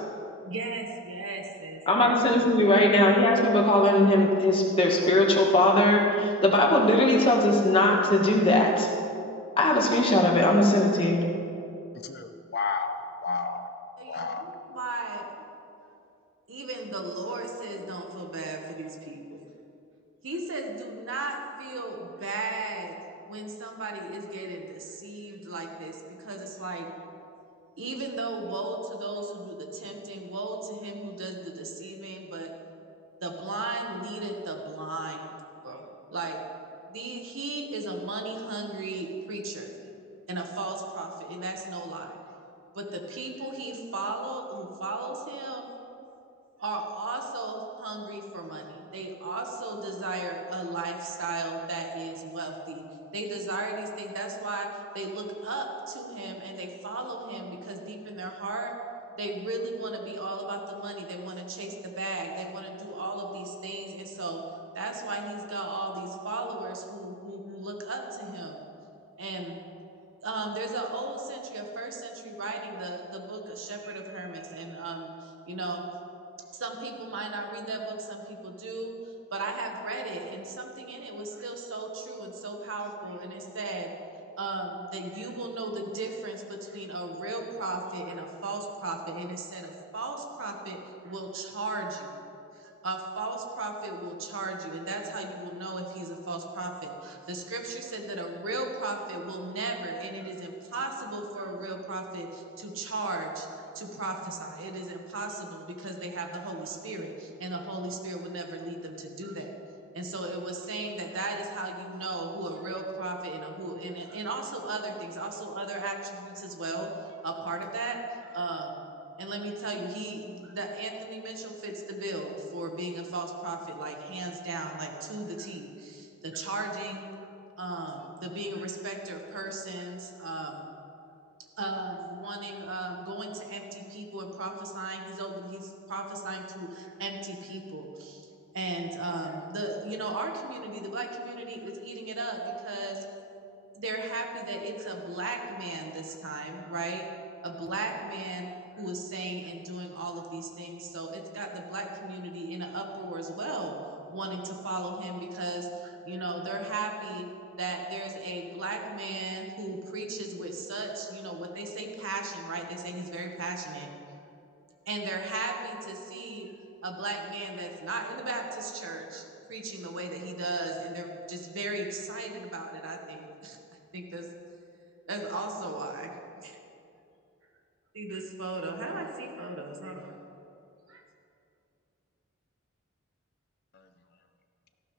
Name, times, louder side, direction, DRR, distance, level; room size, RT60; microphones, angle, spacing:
voice 1, 0.4-2.9 7.7-7.8 14.0-15.3 16.5-19.4 20.2-23.0 23.3-26.9 27.8-32.5 33.2-35.3 35.6-36.4 36.8-39.7 40.3-42.2 42.7-45.7 46.6-52.8 53.1-58.7 59.2-64.4 64.7-68.7 69.2-69.6 70.2-75.8 76.5-78.9 79.3-83.9 84.4-92.1 92.6-109.5 109.9-118.8 119.2-127.1 127.6-130.6 131.6-138.3 138.5-143.0 143.7-147.1 147.4-148.5 148.8-153.8 154.1-157.3 157.6-163.9 164.9-166.5 166.8-173.6 173.9-174.3 175.1-176.1 176.4-176.6 177.9-180.2 180.9-181.0, right 2 dB, 75° right, 3 dB, 1.5 m, -36 dB
voice 2, 1.9-8.9 9.6-11.2, left 1 dB, 25° left, 0 dB, 1.6 m, -21 dB
voice 3, 12.0-13.7 14.1-14.5, left 4 dB, 50° left, 7 dB, 0.7 m, -31 dB
18.0 x 14.5 x 3.3 m, 2.6 s
head